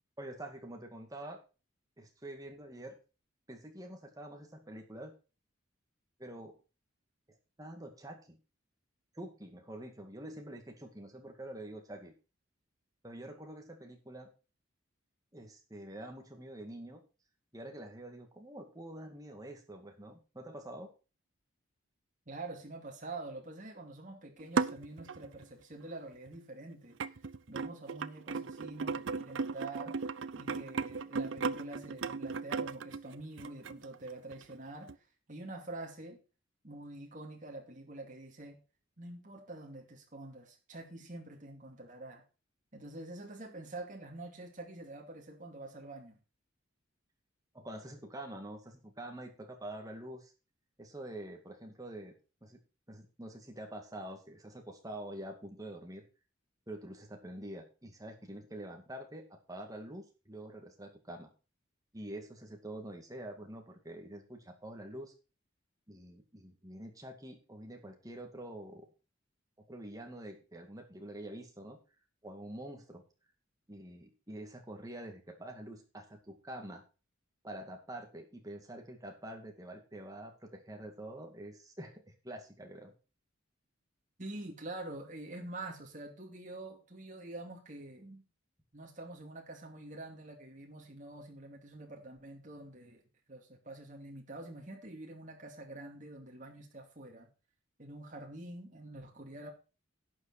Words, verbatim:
Oye, Stafi, como te contaba, estuve viendo ayer, pensé que ya no sacábamos estas películas, pero está dando Chucky, Chucky, mejor dicho. Yo le siempre le dije Chucky, no sé por qué ahora le digo Chucky. Pero yo recuerdo que esta película este, me daba mucho miedo de niño, y ahora que las veo digo, ¿cómo me pudo dar miedo esto? Pues, ¿no? ¿No te ha pasado? Claro, sí me ha pasado. Lo que pasa es que cuando somos pequeños también nuestra percepción de la realidad es diferente. Vemos a un muñeco asesino que te quiere matar y que la película se te plantea como que es tu amigo y de pronto te va a traicionar. Y hay una frase muy icónica de la película que dice, no importa dónde te escondas, Chucky siempre te encontrará. Entonces eso te hace pensar que en las noches Chucky se te va a aparecer cuando vas al baño. O cuando estás en tu cama, ¿no? Estás en tu cama y toca apagar la luz. Eso de, por ejemplo, de, no sé, no sé, no sé si te ha pasado, que estás acostado ya a punto de dormir, pero tu luz está prendida y sabes que tienes que levantarte, apagar la luz y luego regresar a tu cama. Y eso se hace todo una odisea, pues, ¿no? Porque dices, escucha, apago la luz y, y viene Chucky o viene cualquier otro, otro villano de, de alguna película que haya visto, ¿no? O algún monstruo. Y, y esa corrida desde que apagas la luz hasta tu cama para taparte y pensar que el taparte te va, te va a proteger de todo es, es clásica, creo. Sí, claro, eh, es más, o sea, tú y yo, tú y yo digamos que no estamos en una casa muy grande en la que vivimos, sino simplemente es un departamento donde los espacios son limitados. Imagínate vivir en una casa grande donde el baño esté afuera, en un jardín, en la oscuridad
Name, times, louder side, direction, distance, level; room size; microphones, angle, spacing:
voice 1, 0.2-1.4 2.0-3.0 3.5-5.1 6.2-6.6 7.6-8.4 9.1-12.1 13.0-14.3 15.3-17.0 17.5-20.9 47.5-50.3 50.8-52.1 52.4-52.6 52.9-56.0 56.7-61.3 61.9-65.1 65.9-68.9 69.6-71.8 72.2-73.0 73.7-76.8 77.4-82.9, right 1 dB, 15° right, 2.1 m, -46 dB
voice 2, 22.3-27.0 27.5-30.1 30.4-35.0 35.3-36.2 36.6-38.6 39.0-42.2 42.7-46.2 84.2-88.2 88.7-93.0 93.3-97.3 97.8-99.5, right 2 dB, 40° right, 2.7 m, -46 dB
sound 1, 24.4-25.5 26.3-26.4 27.0-34.6 34.9-35.0, right 4 dB, 70° right, 0.6 m, -36 dB
11.5 x 7.7 x 4.4 m
head